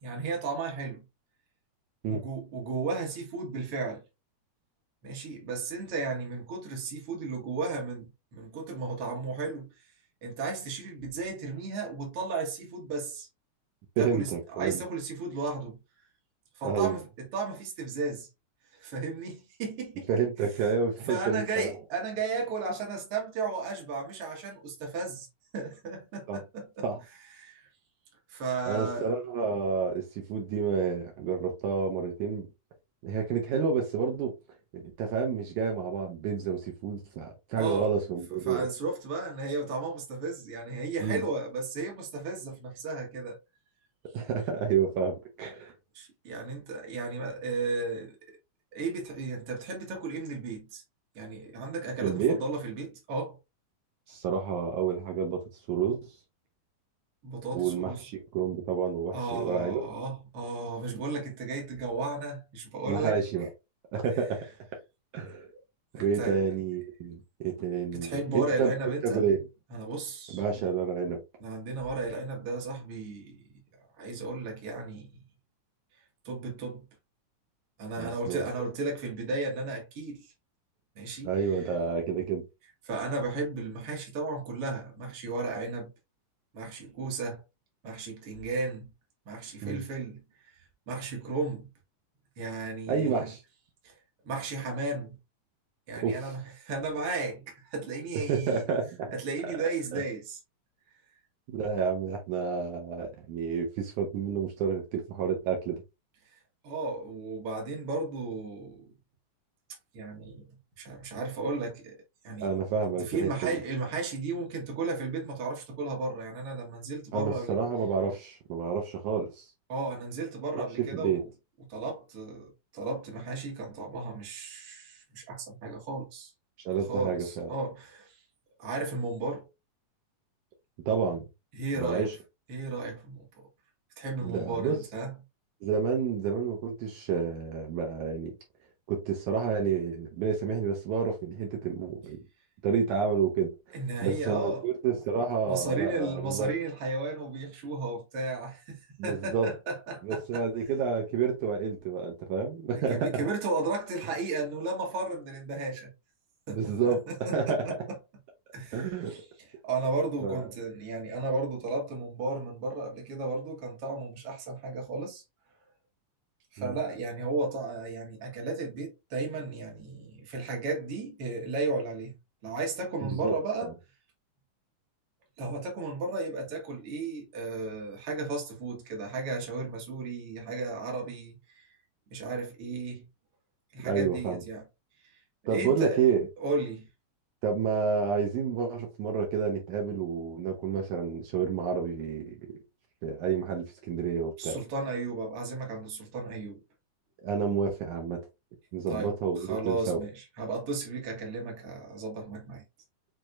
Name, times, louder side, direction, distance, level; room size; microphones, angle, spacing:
voice 1, 0.0-1.0 2.1-4.0 5.0-9.8 10.2-13.3 14.0-15.8 16.6-18.3 18.7-20.1 21.1-25.3 25.5-26.8 27.4-27.7 28.3-29.1 37.6-37.9 38.3-43.4 45.9-48.2 48.7-50.8 51.2-53.4 57.2-58.1 59.1-63.2 64.0-64.2 65.5-65.6 66.0-66.4 67.9-69.2 69.7-70.4 71.4-73.4 74.0-75.2 76.3-76.9 77.8-80.3 81.0-81.7 82.8-85.9 86.5-87.4 87.8-88.9 89.3-91.7 92.4-93.2 93.8-93.9 94.2-95.2 95.9-98.7 99.1-100.4 106.3-106.4 106.6-108.8 109.9-110.5 110.8-112.0 112.2-112.5 113.0-117.6 119.7-121.2 121.7-126.3 126.9-128.2 128.6-129.5 131.5-132.1 132.5-133.5 134.0-135.1 143.7-144.7 145.4-150.4 152.8-155.9 156.5-157.7 158.5-165.2 166.5-172.1 172.4-173.7 175.4-181.7 182.1-183.0 183.7-184.6 185.0-185.1 185.4-186.0 186.4-186.9 194.4-196.6 198.9-202.6, right 3 dB, 50° right, 2.1 m, -34 dB
voice 2, 14.0-14.8 16.6-17.0 20.1-21.7 26.3-26.4 26.8-27.0 28.7-32.5 33.0-34.3 34.7-38.7 41.0-41.2 44.1-45.7 52.0-52.4 54.1-56.0 57.6-59.8 62.9-63.5 63.9-64.4 65.1-65.5 66.0-68.7 69.0-69.4 70.3-71.2 78.0-78.4 81.2-82.4 89.6-89.8 92.9-93.4 96.0-96.3 98.3-99.1 99.9-100.0 101.5-105.8 112.4-113.6 117.1-119.5 120.6-121.2 126.7-127.5 130.9-131.3 131.8-132.1 134.2-134.8 135.6-138.3 138.9-142.2 142.6-143.5 144.0-146.5 149.0-149.5 150.0-153.1 156.5-157.0 157.3-157.6 158.7-159.2 160.2-160.4 166.6-166.7 173.0-173.3 173.6-173.7 183.8-184.4 185.5-186.3 187.4-192.4 193.0-194.6 197.2-198.2 198.7-200.0, right 6 dB, 70° right, 2.4 m, -29 dB
6.7 x 3.0 x 2.5 m
omnidirectional pair, 3.7 m